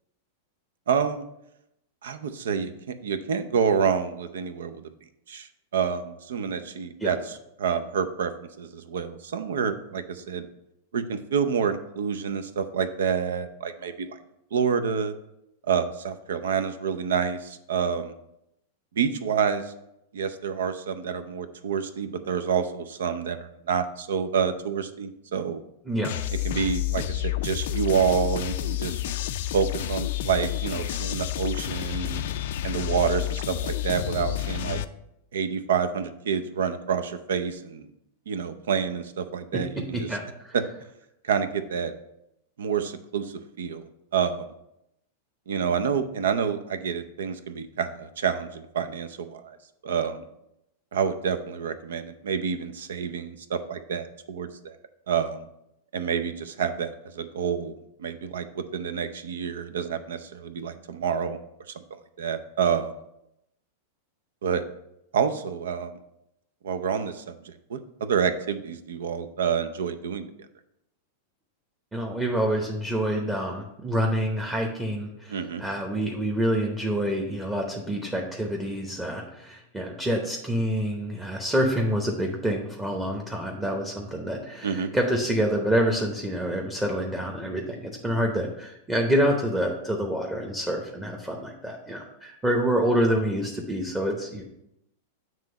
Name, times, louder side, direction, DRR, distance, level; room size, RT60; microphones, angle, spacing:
voice 1, 0.9-1.2 2.0-4.9 5.3-5.5 5.7-10.5 10.9-14.2 14.5-15.1 15.7-18.1 19.0-19.7 20.1-25.6 26.4-29.0 29.5-32.2 32.6-34.8 35.3-37.9 38.3-40.1 40.5-40.6 41.2-41.9 42.6-43.9 44.1-44.5 45.5-49.6 49.8-50.2 50.9-54.7 55.1-55.5 55.9-57.7 58.0-61.4 61.7-61.8 62.2-62.9 64.4-64.6 65.1-65.9 66.6-70.3 75.3-75.6 84.6-84.9, right 7 dB, 80° right, 10 dB, 0.5 m, -28 dB
sound 1, 26.0-34.9, left 13 dB, 70° left, 0.3 m, -30 dB
voice 2, 39.9-40.5 71.9-94.4, equal, 10° right, 1 dB, 0.9 m, -27 dB
7.5 x 3.1 x 5.2 m, 0.83 s
hypercardioid pair, 110°, 0 cm